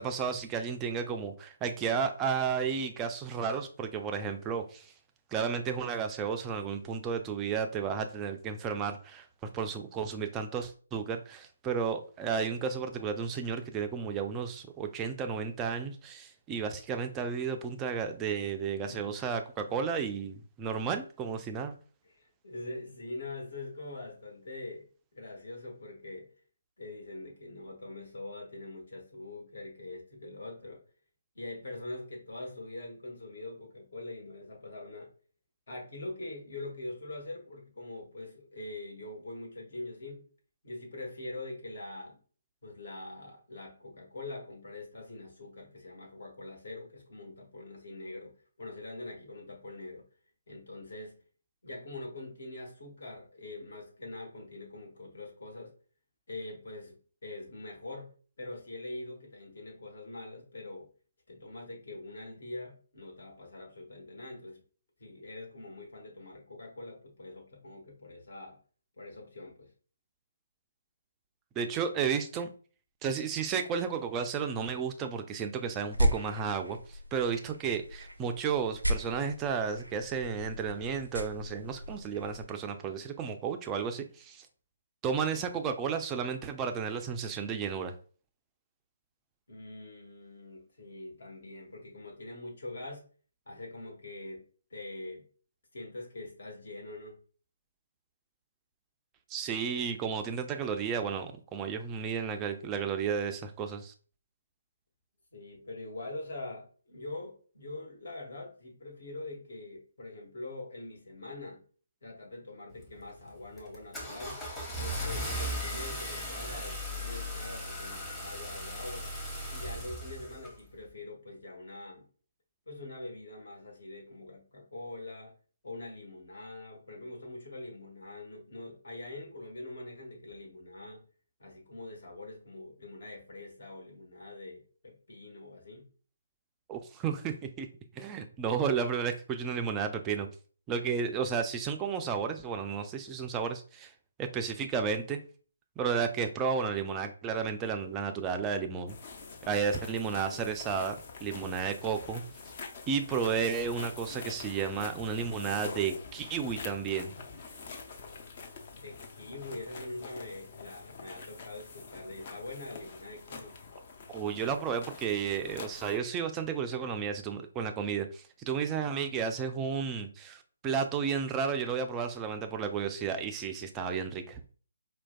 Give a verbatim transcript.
pasado así que alguien tenga como... Aquí ha- hay casos raros porque, por ejemplo, claramente es una gaseosa, en algún punto de tu vida te vas a tener que enfermar pues, por su- consumir tanto azúcar, pero hay un caso particular de un señor que tiene como ya unos ochenta noventa años y básicamente ha vivido a punta de, ga- de de gaseosa Coca-Cola y normal, como si nada. Sí, sí, no, esto es como bastante gracioso porque te dicen de que no tomes soda, tiene mucho azúcar, que esto y que lo otro. Y hay personas que toda su vida han consumido Coca-Cola y no les ha pasado nada. Aquí lo que yo lo que yo suelo hacer, porque como pues eh, yo voy mucho al gym y así, yo sí prefiero de que la pues la, la Coca-Cola, comprar esta sin azúcar que se llama Coca-Cola cero, que es como un tapón así negro. Bueno, se le andan aquí con un tapón negro. Entonces ya como no contiene azúcar, eh, más que nada contiene como que otras cosas, eh, pues es mejor. Pero sí he leído que también tiene cosas malas, pero si te tomas de que una al día, no te va a pasar absolutamente nada. Entonces, si eres como muy fan de tomar Coca-Cola, pues puedes optar como que por esa, por esa opción, pues. De hecho, he visto, o sea, sí, sí sé cuál es la Coca-Cola cero, no me gusta porque siento que sabe un poco más a agua, pero he visto que muchas personas estas que hacen entrenamiento, no sé, no sé cómo se le llaman a esas personas, por decir como coach o algo así, toman esa Coca-Cola solamente para tener la sensación de llenura. Mm, sí, también, porque como tiene mucho gas, hace como que te sientes que estás lleno, ¿no? Sí, como no tiene tanta caloría, bueno, como ellos miden la, cal- la caloría de esas cosas. Sí, pero igual, o sea, yo, yo la verdad sí prefiero de que, por ejemplo, en mi semana, tratar de tomar de que más agua, no agua natural, porque normalmente en todas las comidas siempre voy a tomar más agua y agua, y ya los fines de semana sí prefiero pues ya una, pues una bebida más así de como la Coca-Cola o una limonada. Por ejemplo, me gusta mucho la limonada. No, no, allá en Colombia no manejan de que la limonada, así como de sabores como limonada de fresa o limonada de pepino o así. No, la primera vez que escucho una limonada de pepino. Lo que, o sea, sí son como sabores, bueno, no sé si son sabores específicamente, pero la que es probado, bueno, limonada claramente la, la natural, la de limón. Hay de hacer limonada cerezada, limonada de coco, y probé una cosa que se llama una limonada de kiwi también. De kiwi, esa sí nunca me, la, me ha tocado escuchar. Y está buena la limonada de kiwi. Uy, yo la probé porque, o sea, yo soy bastante curioso con la comida, si tú, con la comida. Si tú me dices a mí que haces un plato bien raro, yo lo voy a probar solamente por la curiosidad. Y sí, sí estaba bien rica.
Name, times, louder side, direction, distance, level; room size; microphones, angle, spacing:
voice 1, 0.0-4.9 5.3-9.3 9.5-21.7 71.6-72.5 73.0-84.5 85.0-87.9 99.3-103.9 136.7-137.7 138.0-140.3 140.7-143.9 144.2-145.2 145.8-149.0 149.5-151.0 151.2-152.2 152.9-157.1 164.1-174.4, right 6 dB, 15° right, 0.3 m, -32 dB
voice 2, 18.9-19.2 19.6-19.7 22.1-26.3 26.8-30.8 31.3-35.1 35.7-40.2 40.6-42.2 42.6-48.3 48.6-50.0 50.5-51.1 51.6-55.7 56.3-58.1 58.4-60.9 61.3-64.6 65.0-68.6 69.0-69.7 89.5-93.1 93.5-94.4 94.7-95.2 95.7-97.2 105.3-111.6 112.0-114.4 114.7-119.1 119.5-122.1 122.7-125.3 125.6-131.0 131.4-135.9 149.7-149.9 158.7-163.6, left 2 dB, 60° left, 1.2 m, -43 dB
sound 1, 75.8-82.5, equal, 85° right, 0.5 m, -35 dB
Car / Engine starting, 112.8-113.1 113.6-120.5, equal, 10° left, 0.8 m, -37 dB
sound 2, 148.9-166.0, left 4 dB, 40° left, 0.6 m, -45 dB
4.4 x 2.2 x 2.2 m
figure-of-eight pair, 140°, 0 cm